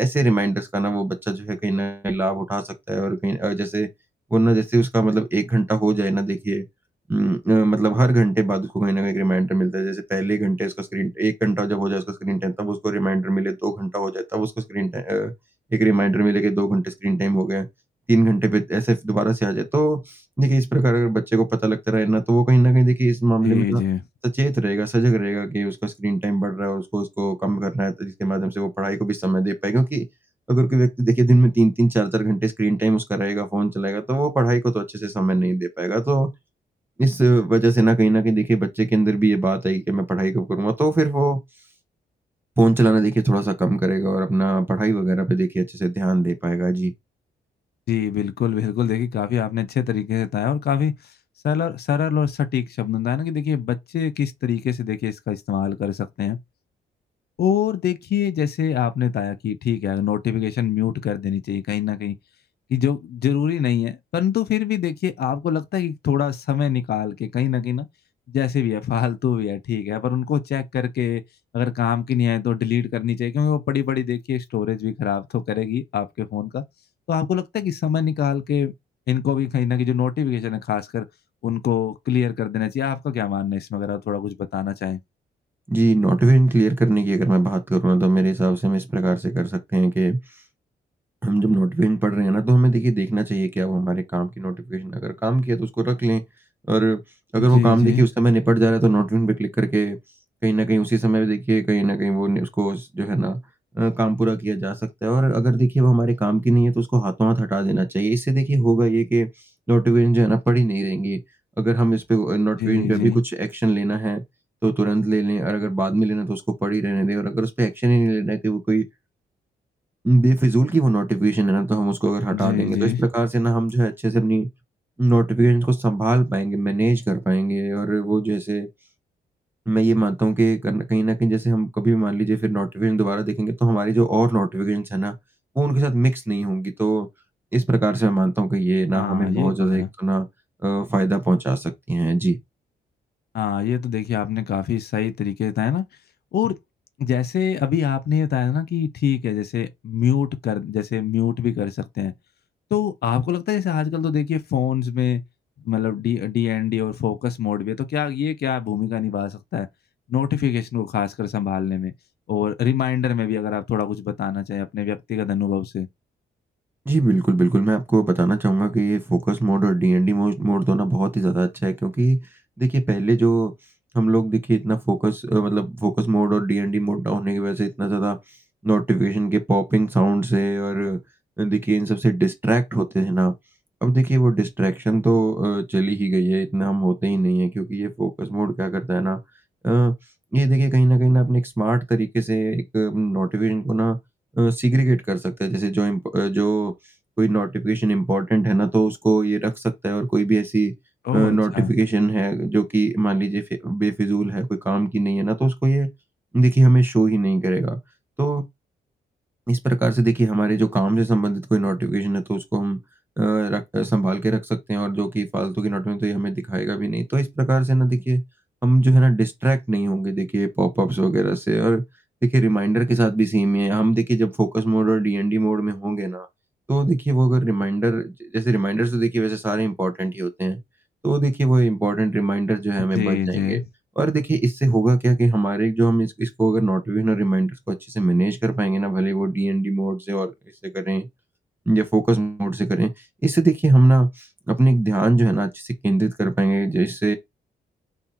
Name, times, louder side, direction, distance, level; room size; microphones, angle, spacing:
voice 1, 0.0-3.9 4.3-6.6 7.1-15.3 15.7-17.7 18.1-23.8 24.3-30.1 30.5-36.3 37.0-41.4 42.6-46.9 85.7-90.2 91.2-96.2 96.7-97.0 97.3-100.0 100.4-103.4 103.7-109.3 109.7-111.2 111.6-114.2 114.6-118.9 120.0-124.5 125.0-128.7 129.7-135.2 135.5-137.1 137.5-140.2 140.6-142.4 166.9-172.2 172.6-173.5 173.9-178.2 178.6-181.0 181.4-183.3 183.8-189.2 189.6-190.0 190.3-194.0 194.3-196.7 197.2-200.7 201.1-205.9 206.3-207.8 208.2-208.4 209.5-212.8 213.2-218.2 218.6-221.8 222.2-226.3 226.7-230.6 231.0-233.6 234.0-240.3 240.6-241.1 241.7-242.9 243.2-247.1, right 2 dB, 10° right, 1.1 m, -21 dB
voice 2, 23.4-24.0 47.9-50.9 51.4-56.4 57.4-62.2 62.7-67.9 68.3-71.2 71.5-76.6 77.1-78.7 79.1-81.1 81.4-85.0 97.4-98.0 112.6-113.2 122.3-123.0 138.9-139.9 143.3-145.8 146.3-146.6 147.0-152.1 152.7-155.2 155.6-159.7 160.1-161.9 162.3-165.9 201.0-201.7 232.8-233.7, left 9 dB, 60° left, 0.6 m, -24 dB
3.6 x 2.7 x 4.3 m
cardioid pair, 100°, 18 cm